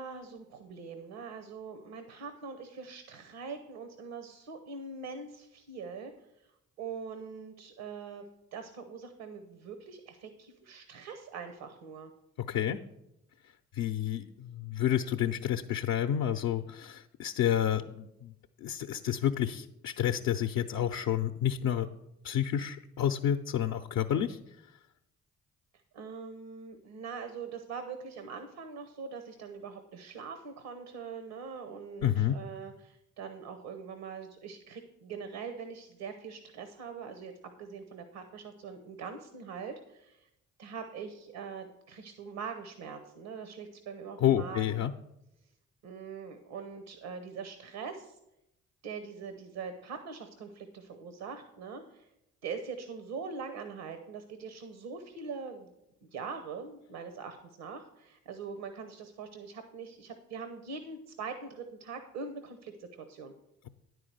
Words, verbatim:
Ah, so 'n Problem, ne? Also, mein Partner und ich, wir streiten uns immer so immens viel und, äh, das verursacht bei mir wirklich effektiven Stress einfach nur. Okay. Wie würdest du den Stress beschreiben? Also, ist der ist ist das wirklich Stress, der sich jetzt auch schon nicht nur psychisch auswirkt, sondern auch körperlich? Ähm, na, also das war wirklich am Anfang noch so, dass ich dann überhaupt nicht schlafen konnte, ne? Und, Mhm. äh, dann auch irgendwann mal so ich kriege generell, wenn ich sehr viel Stress habe, also jetzt abgesehen von der Partnerschaft, sondern im Ganzen halt, da habe ich äh, kriege ich so Magenschmerzen, ne? Das schlägt sich bei mir immer auf den Oh, okay, Magen. ja. Hm, und, äh, dieser Stress, der diese diese Partnerschaftskonflikte verursacht, ne, der ist jetzt schon so lang anhaltend. Das geht jetzt schon so viele Jahre meines Erachtens nach. Also, man kann sich das vorstellen, ich habe nicht ich habe wir haben jeden zweiten, dritten Tag irgend 'ne Konfliktsituation.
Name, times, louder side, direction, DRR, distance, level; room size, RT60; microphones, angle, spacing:
voice 1, 0.0-6.5 6.8-12.1 25.9-40.3 40.6-44.9 45.8-48.2 48.8-52.1 52.4-55.7 56.0-63.3, right 5 dB, 80° right, 8 dB, 0.9 m, -43 dB
voice 2, 12.5-12.8 13.7-18.3 18.6-21.9 22.2-24.4 32.0-32.4 44.2-44.9, left 10 dB, 65° left, 4 dB, 0.6 m, -29 dB
9.9 x 4.8 x 7.8 m, 0.86 s
hypercardioid pair, 45°, 35 cm